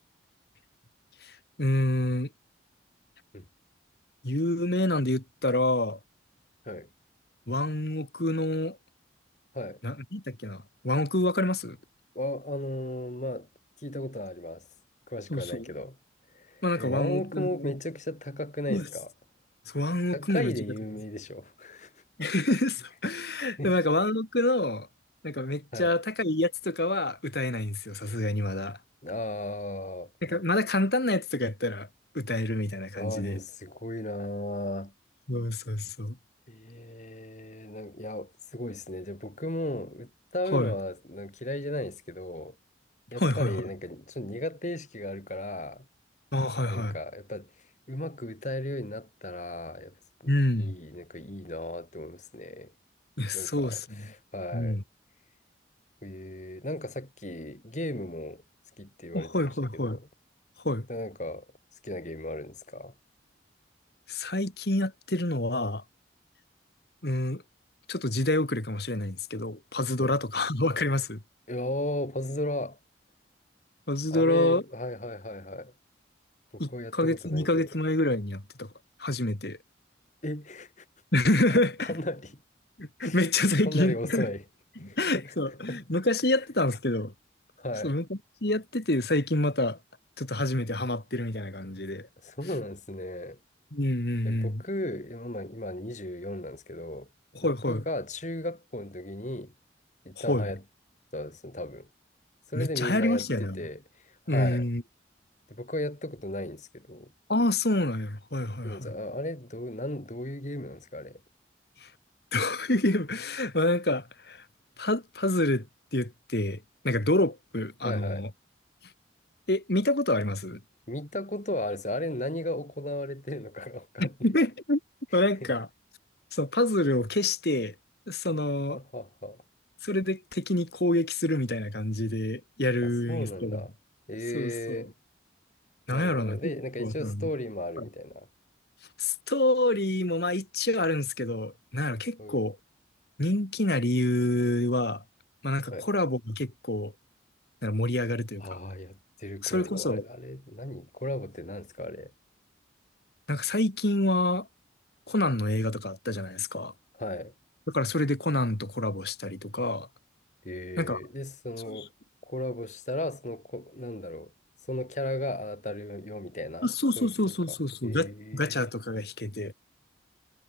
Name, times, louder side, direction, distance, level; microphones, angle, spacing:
voice 1, 1.6-2.3 4.2-6.0 7.5-8.8 9.8-11.8 15.3-15.7 16.6-17.7 18.7-18.9 19.7-20.5 22.2-24.9 25.2-28.8 30.2-31.9 32.1-33.4 35.3-36.2 40.5-40.7 43.2-43.7 46.3-47.0 50.3-50.7 53.2-54.1 54.5-54.8 59.1-60.0 60.6-60.9 64.1-65.8 67.0-67.4 67.9-71.2 73.9-74.6 76.6-78.7 79.0-79.6 81.1-81.9 82.8-84.3 84.8-87.1 87.8-89.8 90.2-92.1 93.7-94.6 97.3-97.8 100.2-100.5 102.5-103.6 104.3-104.8 107.3-108.9 111.8-111.9 112.3-114.4 114.8-115.7 115.9-118.3 119.5-120.6 124.0-124.8 125.1-125.7 126.3-127.7 128.1-128.8 129.8-133.6 134.3-134.9 135.9-136.4 136.8-137.3 137.8-137.9 139.0-142.6 143.2-145.0 145.4-146.9 147.6-148.6 149.4-150.1 153.3-154.5 155.1-156.7 157.7-159.9 160.8-161.0 161.7-161.9 166.6-169.5, left 1 dB, 55° left, 2.5 m, -27 dB
voice 2, 12.1-13.5 13.8-14.7 15.1-16.0 16.3-19.1 20.1-21.9 23.6-23.7 25.7-25.9 29.0-30.1 32.9-34.9 36.5-42.6 43.1-45.9 46.7-47.5 47.9-50.0 50.2-52.7 53.3-54.8 56.0-58.4 58.8-60.0 60.9-61.5 61.8-62.9 70.0-70.1 71.5-72.8 74.1-75.7 76.5-77.5 80.2-80.8 81.6-82.4 83.0-83.2 83.6-84.4 84.8-85.3 85.7-85.8 87.6-87.9 92.2-93.4 94.2-97.1 97.4-99.5 100.0-100.6 101.1-101.9 102.5-104.6 105.5-107.1 108.6-111.2 117.8-118.3 120.9-124.1 125.1-125.5 128.7-129.4 132.8-133.7 134.1-134.9 135.9-138.3 142.2-142.4 145.7-145.9 148.4-152.1 157.0-157.3 160.4-161.9 162.3-164.3 164.7-166.7 167.0-167.1 167.5-167.6 167.8-168.6, left 1 dB, 40° left, 3.0 m, -35 dB
head